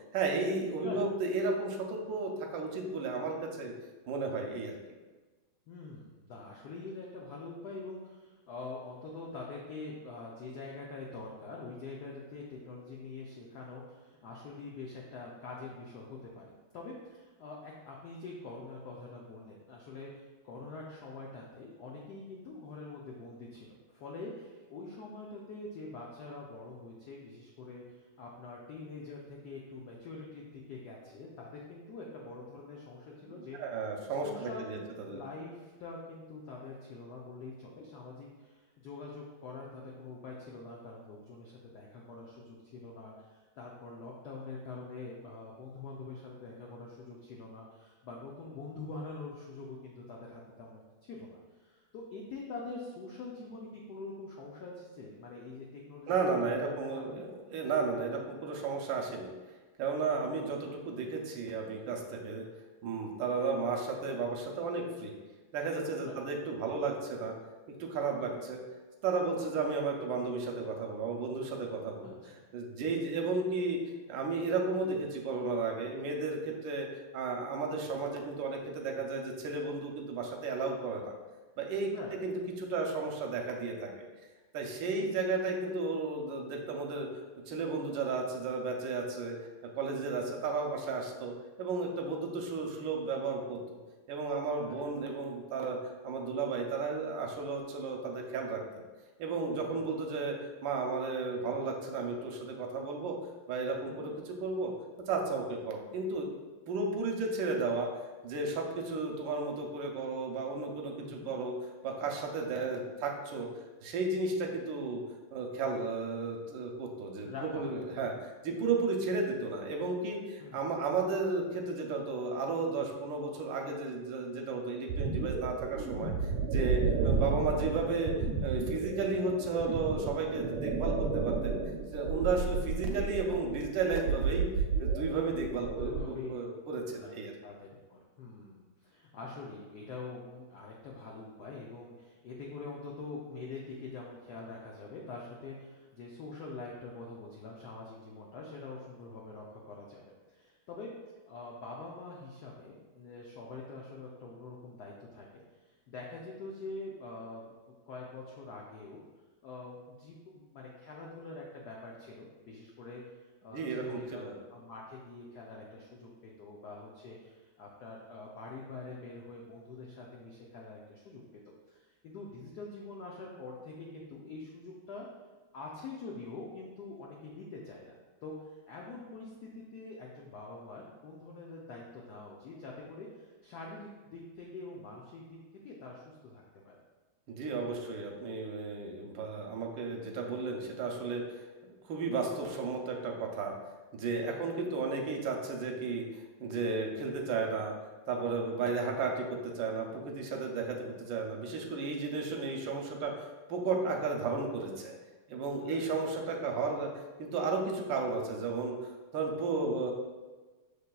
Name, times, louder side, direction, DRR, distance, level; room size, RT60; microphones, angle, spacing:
voice 1, 0.1-3.7 4.1-4.8 33.3-35.2 56.1-59.3 59.8-62.5 62.8-65.2 65.5-67.3 67.8-68.6 69.0-73.8 74.1-76.9 77.1-81.1 81.6-81.9 82.2-84.1 84.5-87.1 87.5-89.3 89.8-91.3 91.6-93.8 94.1-98.8 99.2-103.2 103.5-104.7 105.1-106.3 106.7-107.9 108.2-111.5 111.8-113.5 113.8-115.0 115.3-126.1 126.5-128.1 128.4-131.6 131.9-134.5 134.8-137.3 163.5-164.3 187.3-193.5 193.9-197.7 198.1-204.9 205.3-209.9, right 4 dB, 70° right, 1 dB, 1.2 m, -33 dB
voice 2, 5.7-16.5 16.7-33.6 34.2-56.2 56.6-57.2 60.0-60.3 66.0-66.2 68.0-68.3 72.0-72.4 72.8-73.1 81.9-82.2 84.8-85.1 90.2-90.4 94.6-94.8 99.7-99.9 103.9-104.1 111.0-111.3 117.2-118.0 120.4-120.7 126.8-127.1 135.8-136.3 136.9-137.1 137.4-150.0 150.3-150.9 151.3-159.0 159.4-171.4 171.7-175.1 175.5-177.9 178.2-185.4 185.6-186.8 194.2-194.4 200.7-200.8 205.6-205.9, left 3 dB, 85° left, -2 dB, 0.8 m, -45 dB
sound 1, 124.9-136.1, right 5 dB, 90° right, 1.5 m, -32 dB
6.6 x 3.3 x 2.2 m, 1.3 s
omnidirectional pair, 2.4 m